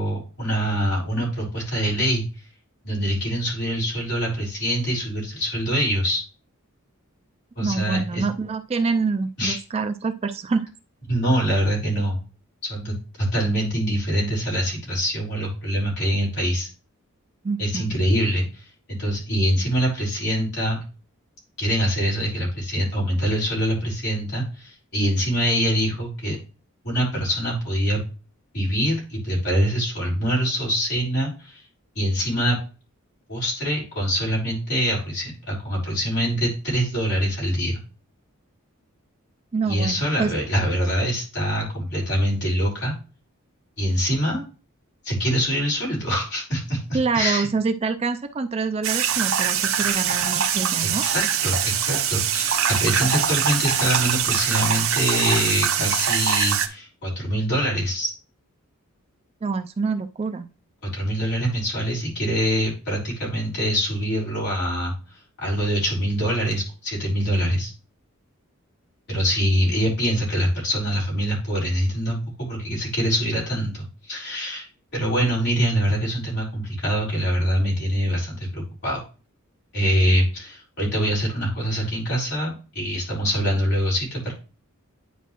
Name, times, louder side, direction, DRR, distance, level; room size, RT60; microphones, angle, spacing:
voice 1, 0.0-2.2 2.8-6.2 7.6-8.2 9.4-9.6 11.1-12.2 12.6-16.7 17.6-20.8 21.6-26.4 26.8-28.0 28.5-31.6 31.9-32.6 33.3-37.8 39.7-42.9 43.8-44.4 45.0-47.5 50.8-58.1 60.8-67.7 69.1-74.7 74.9-79.0 79.7-84.3, equal, 50° left, -4 dB, 4.1 m, -24 dB
voice 2, 7.6-10.7 17.4-17.9 39.5-40.3 46.9-51.0 59.4-60.5, right 4 dB, 25° right, 8 dB, 0.3 m, -26 dB
sound 1, 48.8-56.7, right 8 dB, 60° right, 0.8 m, -23 dB
10.0 x 4.6 x 3.0 m, 0.34 s
head